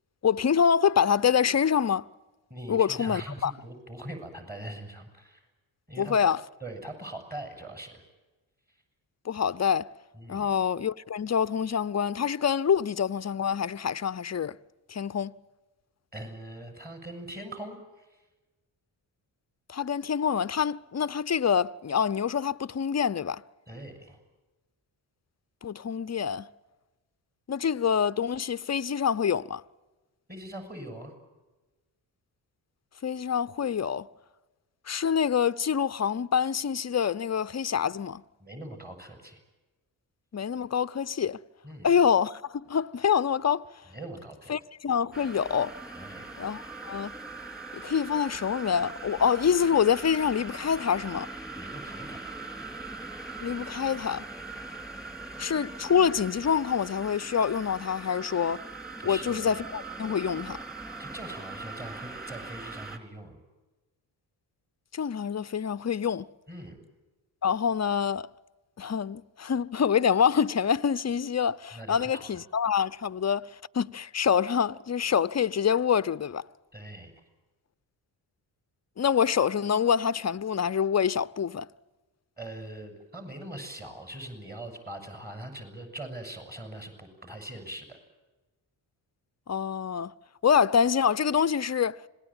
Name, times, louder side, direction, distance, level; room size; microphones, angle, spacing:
voice 1, 0.2-2.1 2.7-3.5 6.0-6.4 9.2-9.9 10.3-14.6 14.9-15.3 19.7-23.4 25.6-26.5 27.5-29.6 33.0-34.1 34.9-38.2 40.3-41.4 41.8-43.7 44.5-45.8 46.4-47.1 47.7-51.3 53.4-54.2 55.4-58.7 59.0-60.6 64.9-66.3 67.4-68.3 68.8-76.4 79.0-81.7 89.5-90.1 90.4-92.0, left 7 dB, 35° left, 0.8 m, -26 dB
voice 2, 2.5-5.4 5.9-6.3 6.6-8.0 10.1-10.5 16.1-18.1 23.7-24.2 30.3-31.1 38.4-39.4 41.6-41.9 43.9-44.6 45.9-46.3 51.6-52.3 59.0-59.6 61.0-63.4 66.5-66.8 71.7-72.3 76.7-77.1 82.4-88.0, right 1 dB, 20° right, 7.6 m, -42 dB
sound 1, 45.1-63.0, right 3 dB, ahead, 3.6 m, -41 dB
26.5 x 19.5 x 9.0 m
supercardioid pair, 45°, 47 cm